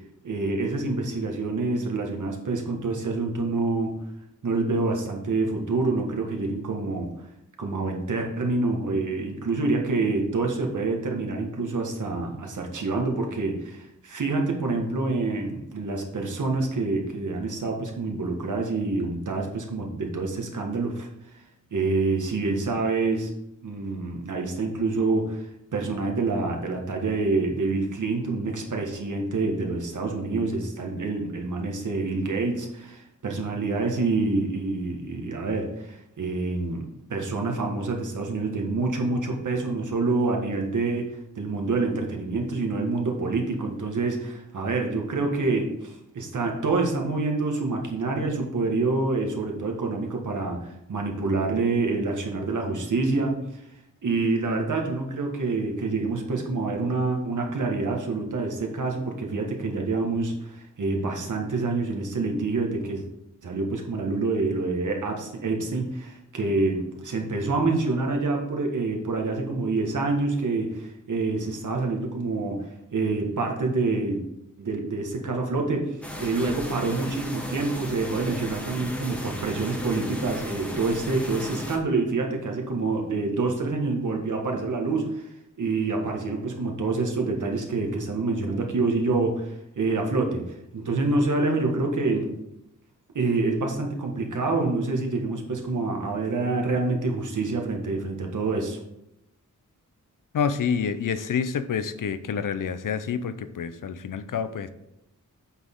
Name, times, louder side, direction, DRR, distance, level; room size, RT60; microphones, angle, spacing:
voice 1, 0.2-4.0 4.4-7.1 7.6-21.1 21.7-23.3 23.6-36.8 37.1-53.6 54.0-63.0 63.4-72.6 72.9-74.2 74.6-85.3 85.6-92.4 93.1-98.8, right 3 dB, 70° right, 1 dB, 1.6 m, -27 dB
sound 1, 76.0-81.8, left 1 dB, 5° left, 1.2 m, -36 dB
voice 2, 100.3-104.7, left 6 dB, 75° left, 11 dB, 0.6 m, -28 dB
7.9 x 6.3 x 3.8 m, 0.83 s
wide cardioid pair, 160°, 32 cm